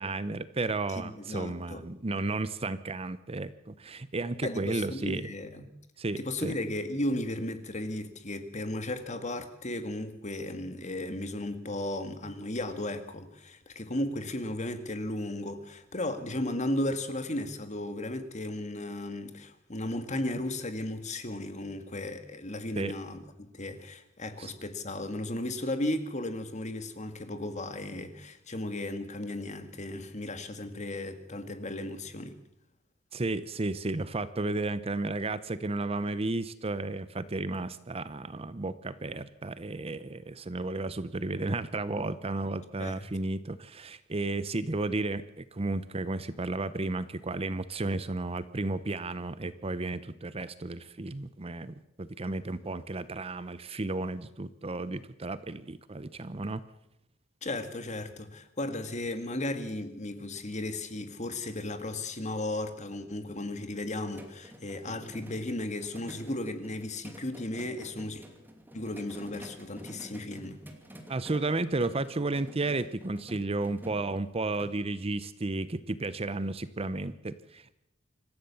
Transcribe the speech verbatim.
Alzheimer, però insomma Esatto. no- non stancante, ecco. E anche Beh, ti quello, posso sì, dire, ti sì, posso dire sì. che io mi permetterei di dirti che per una certa parte comunque mh, eh, mi sono un po' annoiato, ecco, perché comunque il film ovviamente è lungo, però diciamo andando verso la fine è stato veramente un, um, una montagna russa di emozioni, comunque la fine mi ha Sì. veramente, ecco, spezzato, me lo sono visto da piccolo e me lo sono rivisto anche poco fa e diciamo che non cambia niente, mi lascia sempre tante belle emozioni. Sì, sì, sì, l'ho fatto vedere anche alla mia ragazza che non l'aveva mai visto e infatti è rimasta a bocca aperta e se ne voleva subito rivedere un'altra volta, una volta Certo. finito. E sì, devo dire, che comunque, come si parlava prima, anche qua le emozioni sono al primo piano e poi viene tutto il resto del film, come praticamente un po' anche la trama, il filone di tutto, di tutta la pellicola, diciamo, no? Certo, certo. Guarda, se magari mi consiglieresti forse per la prossima volta, comunque quando ci rivediamo, eh, altri bei film che sono sicuro che ne hai visti più di me e sono sicuro che mi sono perso tantissimi film. Assolutamente lo faccio volentieri e ti consiglio un po', un po' di registi che ti piaceranno sicuramente.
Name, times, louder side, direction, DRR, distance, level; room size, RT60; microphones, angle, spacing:
voice 1, 0.0-5.2 6.0-6.5 22.8-22.9 24.4-24.5 33.1-56.6 71.1-77.7, right 2 dB, 30° right, 14 dB, 0.7 m, -33 dB
voice 2, 0.9-1.8 4.4-5.7 6.2-23.2 23.5-32.4 42.8-43.1 57.4-68.2 68.7-70.6, left 1 dB, 35° left, 9 dB, 1.9 m, -35 dB
sound 1, 64.1-74.7, equal, 10° right, 2.6 m, -49 dB
26.0 x 14.5 x 7.1 m, 0.84 s
head